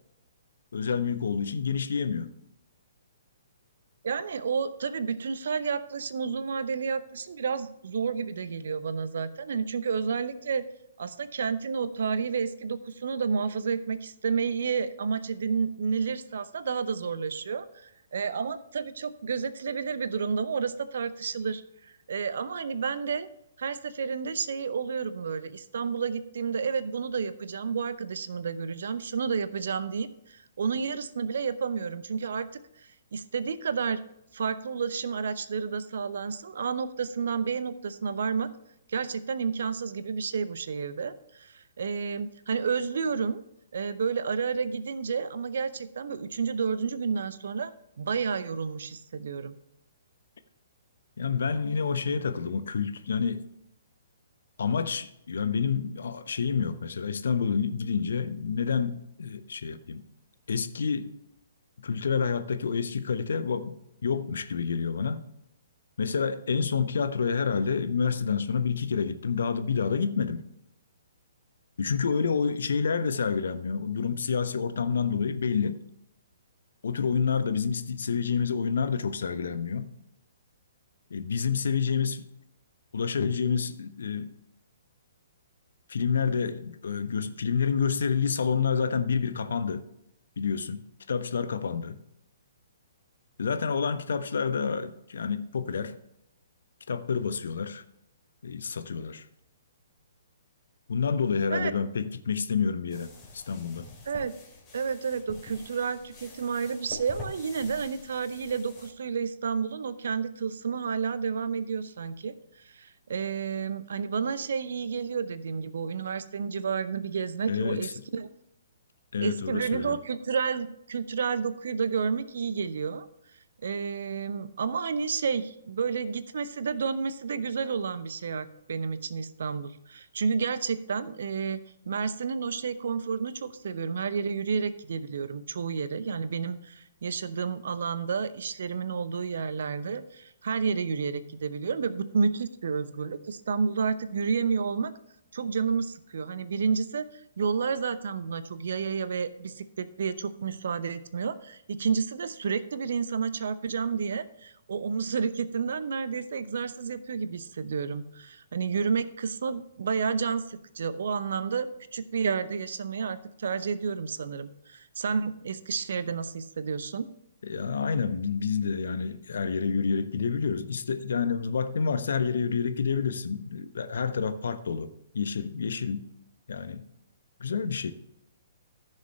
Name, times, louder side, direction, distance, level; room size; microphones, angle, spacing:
voice 1, 0.7-2.3 51.2-53.4 54.6-60.0 60.5-61.1 61.8-63.8 64.0-65.2 66.0-70.4 71.8-75.8 76.8-79.9 81.1-82.3 82.9-84.3 85.9-89.8 90.4-92.0 93.4-96.0 96.9-97.8 98.4-99.2 100.9-103.9 117.5-117.9 119.1-120.0 167.4-174.9 175.1-176.1 176.5-176.8 177.4-177.9, left 6 dB, 60° left, 0.8 m, -28 dB
voice 2, 4.0-10.6 11.0-23.3 23.6-32.6 33.1-34.0 34.3-38.5 38.9-43.4 43.7-47.7 48.0-49.6 101.5-101.7 104.1-104.3 104.7-112.3 112.6-118.3 119.2-123.1 123.6-131.6 131.9-144.9 145.3-147.0 147.4-167.1, right 5 dB, 55° right, 0.7 m, -30 dB
sound 1, 102.9-108.9, left 3 dB, 20° left, 3.0 m, -46 dB
15.0 x 6.5 x 3.2 m
figure-of-eight pair, 125°, 0 cm